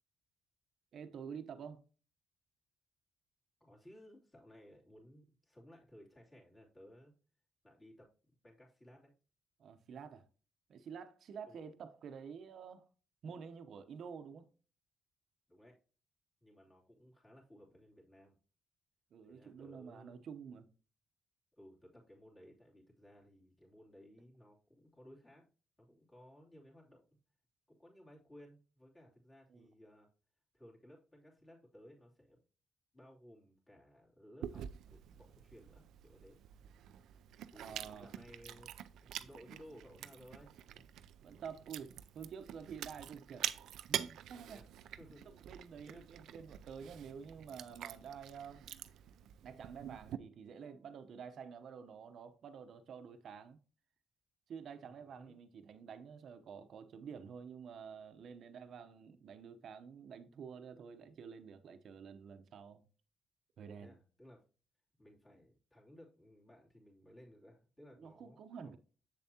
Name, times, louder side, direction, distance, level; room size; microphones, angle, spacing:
voice 1, 0.9-1.8 9.6-10.3 10.7-12.8 13.2-14.5 19.1-20.7 29.5-29.7 37.5-38.1 41.2-43.5 43.9-44.6 45.5-48.7 49.4-53.6 54.5-62.9 63.6-64.0 68.0-68.8, right 6 dB, 65° right, 0.9 m, -49 dB
voice 2, 3.6-7.1 7.6-9.1 9.9-10.2 11.4-11.6 15.5-15.8 16.4-18.4 19.2-20.1 21.6-25.5 25.8-27.2 27.7-30.1 30.5-32.4 32.9-36.4 37.5-38.7 39.0-40.8 42.9-43.0 44.3-45.3 45.8-46.0 54.8-55.4 63.6-64.4 65.0-68.8, equal, 20° left, 3.0 m, -59 dB
Chewing mastication, 34.4-50.2, right 11 dB, 80° right, 0.4 m, -46 dB
7.6 x 7.0 x 2.9 m
cardioid pair, 90°, 0 cm